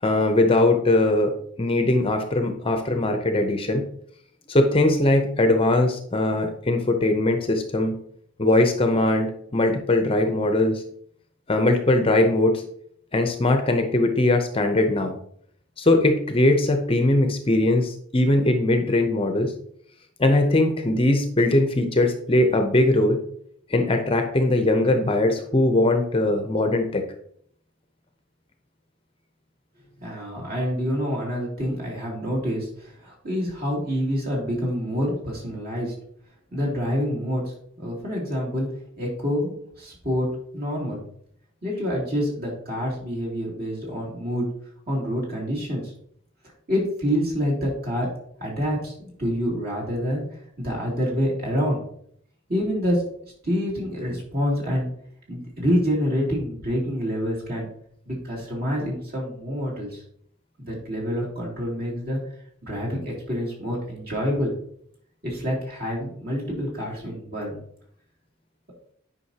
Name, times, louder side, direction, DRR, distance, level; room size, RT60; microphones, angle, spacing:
voice 1, 0.0-1.3 1.6-3.8 4.5-8.0 8.4-10.8 11.5-12.6 13.1-15.2 15.8-19.5 20.2-23.2 23.7-27.0, left 2 dB, 25° left, 5 dB, 0.7 m, -20 dB
voice 2, 30.0-35.9 36.5-38.7 39.0-41.0 41.6-44.5 44.9-45.9 46.7-48.1 48.4-50.3 50.6-51.8 52.5-53.0 53.4-54.9 55.3-57.7 58.0-60.0 60.6-62.2 62.6-64.5 65.2-67.6, equal, 45° right, -3 dB, 3.0 m, -27 dB
9.5 x 5.3 x 2.8 m, 0.65 s
head